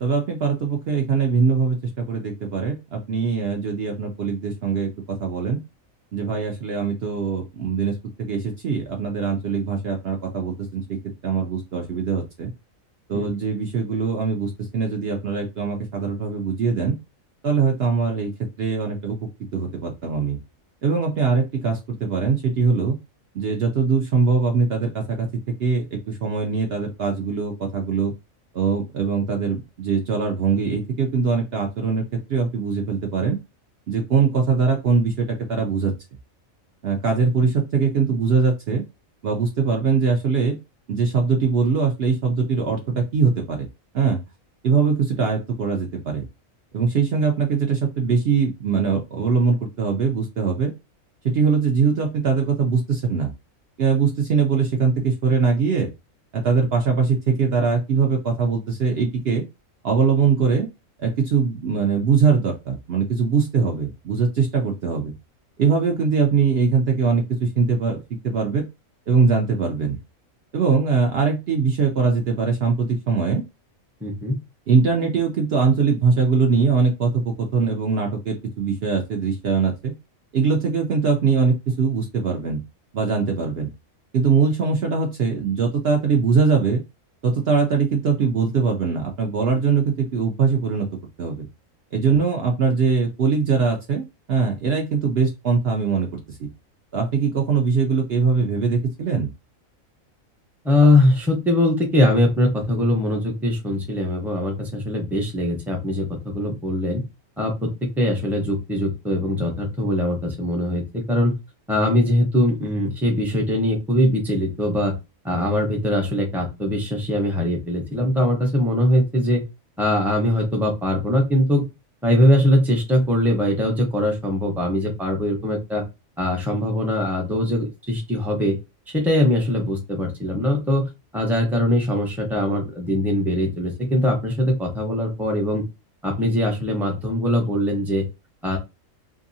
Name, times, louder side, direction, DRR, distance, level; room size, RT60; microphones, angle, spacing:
voice 1, 0.0-5.6 6.1-11.0 11.2-12.5 13.1-17.0 17.4-18.3 18.6-19.2 19.5-20.4 20.8-23.0 23.3-25.3 25.6-28.1 28.5-32.0 32.3-33.4 33.9-35.9 36.8-38.8 39.2-40.6 40.9-43.7 43.9-44.2 44.6-46.2 46.7-50.7 51.2-53.3 53.8-55.9 56.3-59.4 59.8-60.7 61.0-65.1 65.6-68.0 68.2-68.6 69.1-70.0 70.5-73.4 74.7-79.9 80.3-82.6 82.9-83.7 84.1-86.8 87.2-90.9 91.2-91.5 91.9-96.5 96.9-99.3, right 5 dB, 60° right, 2 dB, 0.7 m, -22 dB
voice 2, 74.0-74.4 92.1-92.2 100.6-107.0 107.4-111.3 111.7-114.9 115.2-119.4 119.8-121.7 122.0-125.8 126.2-128.6 128.9-135.6 136.0-138.1 138.4-138.6, left 1 dB, ahead, 0 dB, 0.5 m, -21 dB
2.7 x 2.5 x 2.6 m, 0.24 s
omnidirectional pair, 1.4 m